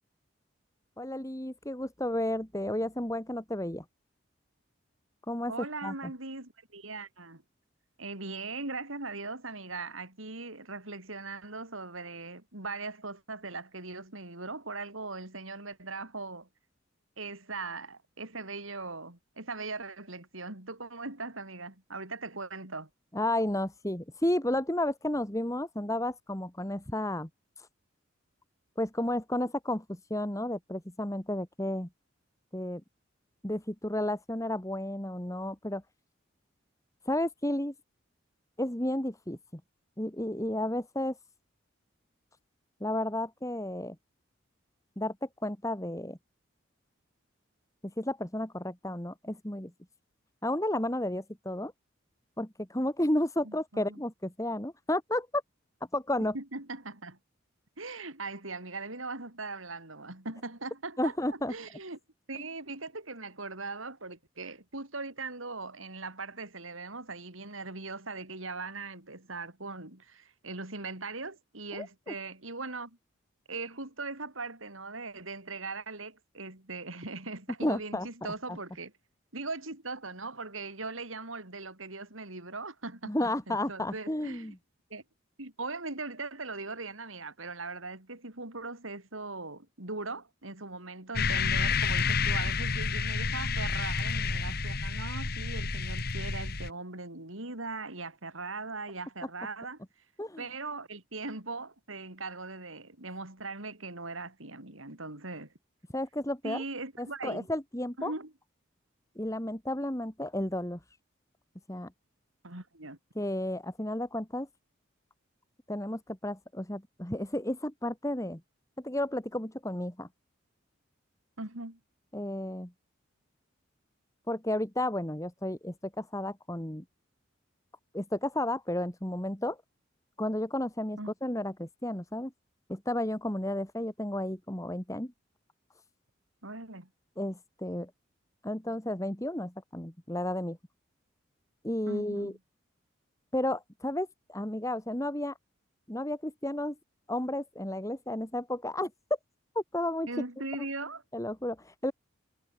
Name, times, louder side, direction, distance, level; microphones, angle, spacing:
voice 1, 1.0-3.8 5.3-5.5 5.8-5.9 23.1-27.3 27.6-27.7 28.8-31.9 32.5-32.8 33.4-35.8 37.1-37.7 38.6-39.6 40.0-41.2 42.8-44.0 45.0-46.2 47.8-49.7 50.4-51.7 52.4-55.4 55.9-56.4 61.0-61.5 71.7-72.1 77.6-78.1 78.5-78.6 83.1-84.6 100.2-100.5 105.9-106.6 107.0-108.1 109.2-110.8 111.7-111.9 113.2-114.5 115.7-118.4 118.8-120.1 122.1-122.7 124.3-126.8 127.9-129.6 130.2-132.3 132.7-135.1 137.2-137.9 138.4-140.6 141.6-142.3 143.3-145.3 145.9-146.8 147.1-148.9 149.6-150.1 151.1-151.9, left 1 dB, 15° left, 2.2 m, -32 dB
voice 2, 5.5-7.4 8.0-16.5 17.2-22.9 53.4-54.0 56.3-57.2 57.8-62.0 62.3-73.0 73.5-78.9 79.3-84.5 84.9-85.0 85.4-99.8 100.4-105.5 106.4-107.5 108.0-108.3 112.4-113.0 121.4-121.8 131.0-131.1 136.4-136.9 141.9-142.4 150.1-151.0, right 3 dB, 85° right, 5.1 m, -40 dB
sound 1, 91.2-96.7, left 4 dB, 50° left, 2.2 m, -29 dB
head